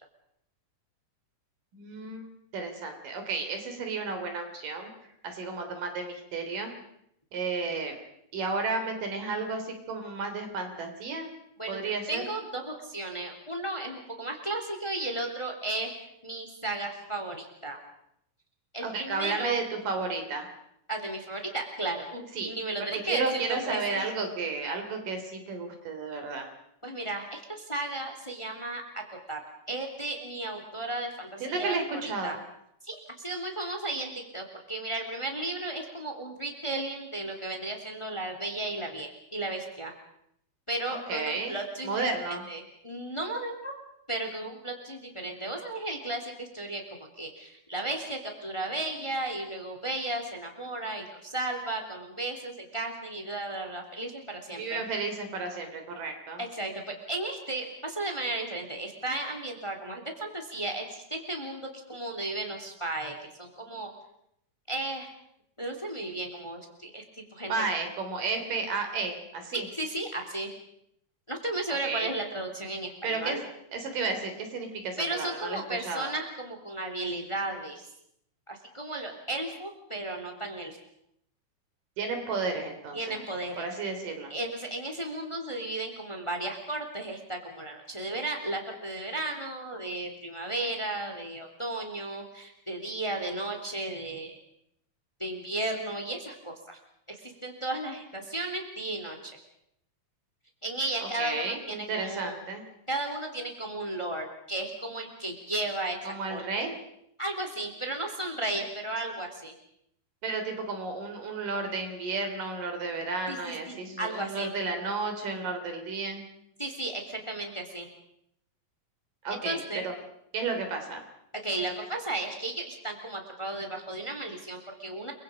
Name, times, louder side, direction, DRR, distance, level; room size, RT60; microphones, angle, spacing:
voice 1, 1.7-4.9 5.2-6.7 7.3-8.0 8.3-11.3 11.7-12.2 18.8-20.5 22.4-22.6 23.1-26.5 31.4-32.3 41.1-41.6 41.8-42.5 54.6-56.4 67.5-69.6 71.8-72.1 73.0-73.4 73.7-76.1 82.0-83.2 83.6-84.3 101.2-102.6 106.0-106.7 110.2-116.2 119.2-119.9 120.3-121.0, right 4 dB, 75° right, 5 dB, 5.0 m, -32 dB
voice 2, 11.6-15.9 16.2-17.8 18.7-19.6 20.9-24.1 26.8-29.0 29.3-29.4 29.7-32.4 32.8-39.9 40.7-43.8 44.1-46.8 47.2-54.8 56.4-63.9 64.7-65.1 65.6-67.0 67.3-67.5 69.5-70.5 71.3-73.4 75.0-77.9 78.5-80.8 82.9-83.7 84.3-94.4 95.2-96.8 97.1-99.4 100.6-102.3 102.9-106.0 106.3-106.4 107.2-109.5 113.3-114.5 116.6-117.9 119.3-119.9 121.4-125.1, right 2 dB, 10° left, 4 dB, 2.9 m, -34 dB
29.5 x 24.0 x 5.2 m, 0.74 s
omnidirectional pair, 3.8 m